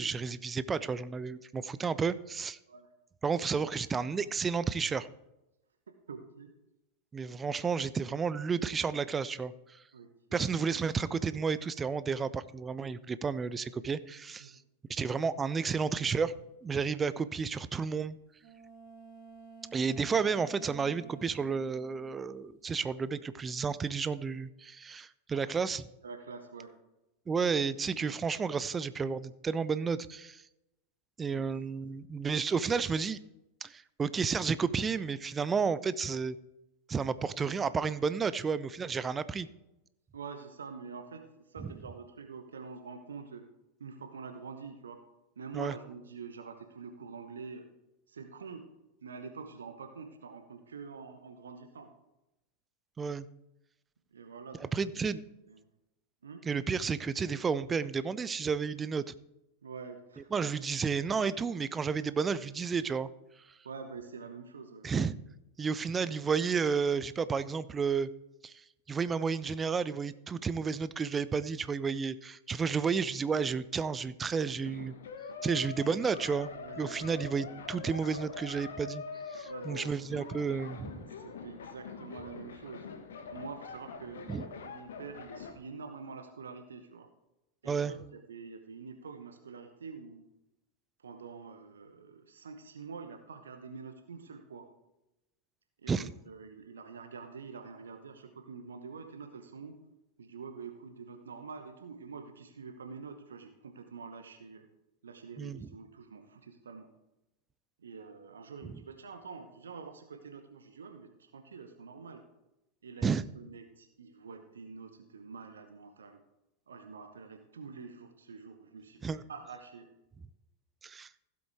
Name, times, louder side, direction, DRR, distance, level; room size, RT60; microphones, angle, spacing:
voice 1, 0.0-2.6 3.2-5.1 7.1-9.5 10.3-14.5 14.9-16.3 16.6-18.2 19.7-25.9 27.3-30.4 31.2-33.2 33.6-36.4 36.9-39.5 41.6-41.7 45.5-45.7 53.0-53.3 54.7-55.2 56.4-59.1 60.3-63.1 64.8-65.2 65.6-68.1 68.4-68.5 68.9-74.9 75.4-76.5 76.8-79.0 79.3-81.1 84.3-84.5 87.6-87.9 95.9-96.1 105.4-105.6 113.0-113.2 119.0-119.2 120.8-121.1, right 5 dB, 20° right, 16 dB, 0.5 m, -31 dB
voice 2, 6.1-6.5 9.9-10.4 14.4-14.6 26.0-26.7 40.1-43.4 43.8-45.0 45.4-47.7 48.1-48.7 49.0-51.9 54.1-55.1 55.5-55.6 56.2-56.4 59.6-60.3 63.6-64.9 76.5-77.6 79.4-79.9 81.2-82.9 83.3-84.3 84.6-87.1 87.6-90.2 91.0-94.7 95.8-99.8 100.2-104.7 105.0-106.9 107.8-112.2 112.8-116.2 116.7-119.9, right 5 dB, 70° right, 7 dB, 1.0 m, -46 dB
sound 1, 15.8-16.4 18.4-23.1 23.3-24.1, right 4 dB, 35° right, 2.7 m, -53 dB
sound 2, 74.4-85.6, left 5 dB, 60° left, 1.2 m, -44 dB
16.0 x 7.7 x 3.5 m, 0.92 s
figure-of-eight pair, 90°, 0 cm